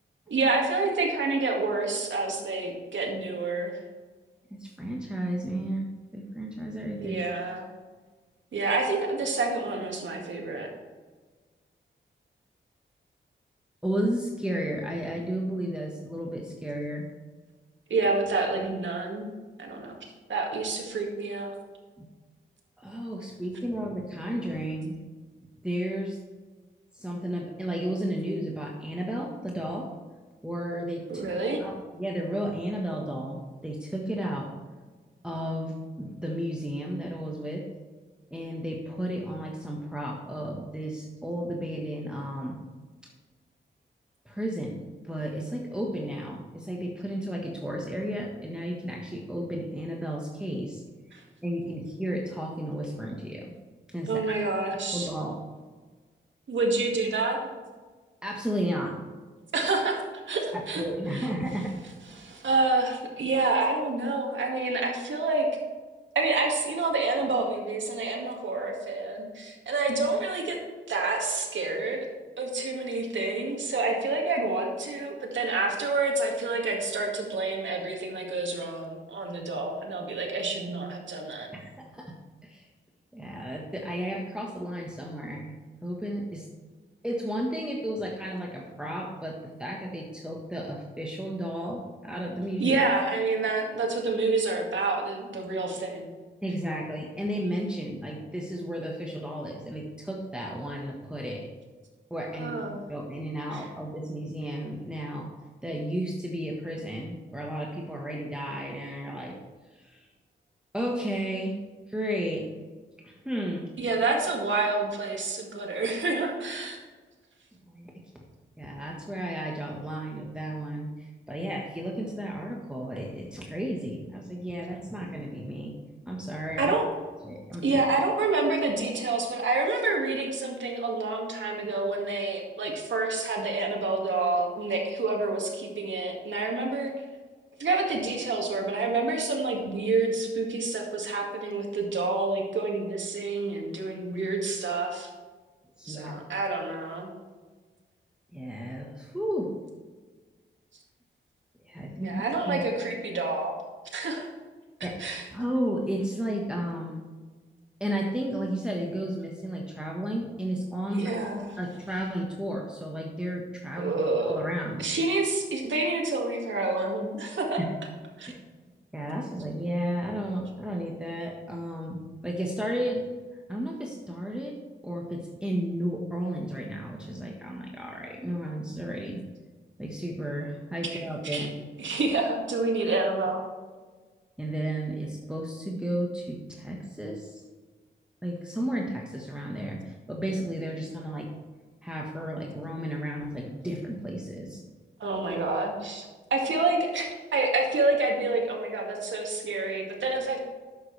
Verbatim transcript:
Yeah, I feel like they kinda get worse as they get newer. It's franchise, man. They franchise everything. Yeah. Yeah, I think the second one was my favorite. What was scarier? I I do believe that it's a little bit scarier. Yeah, with that, like, nun. I don't know. That used to freak me out. Oh, speaking of The Conjuring, there's something ab and, like, it was in the news about Annabelle, the doll, where they took Really? out yeah, the real Annabelle doll, they took it out of the museum that it was with, and they put it on, like, some prop of this old abandoned, um, prison, but it's, like, open now. It's like they put into, like, a tourist area, and now you can actually open Annabelle's case, and you can hear it talking and whispering to you, and it's the Oh my actual gosh. doll. Would you do that? Absolutely not. Absolutely not. Uh, yeah, I don't know. I mean, I feel like, I mean, I've seen all the Annabelle movies and I am a horror fan, and I don't really get that scared of too many things, so I feel like I'd want to, but then afterwards, I feel like I'd start to blame everything that goes wrong on the doll, and I'll be like, I should not have done that. Yeah, th- I have crossed the line somewhere. Open is it's one thing if it was like kind of like a prop, but the fact that they took the official doll out of the museum. Yeah, I mean, that that's what the movies are about, the, the real thing. Exactly. And they mentioned like this is where the official doll is, and they took that one to put it where anyone can Oh, go in and out of this museum now that used to be a prison where a lot of people already died and are like, okay, great. Hmm. yeah, that's a wild place to put her. Yeah, that's where I, I draw the line with that one. But yeah, if you look into that article, it, it's crazy. I was like, yeah, that's not going to be me. I'm sorry. I I don't don't Mm-mm. Yeah, I don't remember the details, but I remember reading something a long time ago when they like first had the Annabelle doll, Nick, whoever was keeping it. And I remember I forgot what the details were, but I remember some like weird spooky stuff was happening with the doll, like going missing and doing weird stuff. So Yeah, I don't know. yeah. Whew. Yeah, I think. Yeah, I don't like a creepy doll. Yeah. Oh, it's like um, and I think like you said, it goes missing like traveling, and it's on like Yeah. a traveling tour. So like they're traveling all Ugh. around. She needs, they need to leave her alone. Yeah, that's just like, yeah, I don't I don't need that. Um, like it started, I don't know if it started or if it's in New Orleans right now, which is like, I'm like, all right, New Orleans is already like super hyped up there. Yeah. Do we need Annabelle? And then it's supposed to go to Texas, like somewhere in Texas around there. But basically they're just gonna like have her like roaming around like different places. Oh my gosh. I feel like I, I feel like I'd be like, oh my god, that's so scary. But then if I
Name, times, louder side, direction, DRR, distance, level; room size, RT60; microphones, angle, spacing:
voice 1, 0.3-3.8 7.0-7.6 8.5-10.7 17.9-19.3 19.6-20.0 20.3-21.5 31.1-31.6 51.1-51.2 54.1-55.1 56.5-57.4 59.5-60.8 61.1-61.3 62.2-65.5 66.2-70.6 70.9-72.0 72.4-81.5 92.6-96.1 102.4-102.8 103.5-103.6 113.8-116.8 126.6-126.9 127.6-136.9 137.6-145.1 145.8-147.1 152.0-153.6 153.9-154.3 155.0-155.3 160.9-161.6 163.8-164.4 164.8-167.6 168.2-168.3 180.9-181.5 181.8-183.5 195.0-196.1 196.3-200.4, right 3 dB, 80° right, 0 dB, 2.0 m, -28 dB
voice 2, 4.5-7.1 13.8-17.1 22.0-22.1 22.8-25.0 25.6-26.2 26.9-29.9 30.4-31.2 31.6-34.5 35.2-37.7 38.3-42.6 43.0-43.1 44.2-44.8 45.0-50.8 51.4-53.5 53.9-54.5 54.9-55.3 58.2-59.0 60.5-61.8 81.5-82.1 82.4-82.6 83.1-85.5 85.8-86.5 87.0-92.8 96.4-101.5 102.1-105.3 105.6-109.4 109.7-110.1 110.7-111.6 111.9-112.5 113.0-113.7 117.7-117.9 118.6-125.7 126.1-126.7 127.2-127.8 145.8-146.2 148.3-149.5 151.6-152.1 152.5-152.6 154.8-155.0 155.3-157.0 157.8-161.3 161.6-164.0 164.2-164.8 167.6-167.7 168.3-168.4 168.9-173.0 173.5-174.6 174.8-179.2 179.8-181.7 184.4-187.4 188.2-191.3 191.8-194.6, equal, 5° right, -1 dB, 1.4 m, -33 dB
11.0 x 7.9 x 3.3 m, 1.4 s
cardioid pair, 80°, 19 cm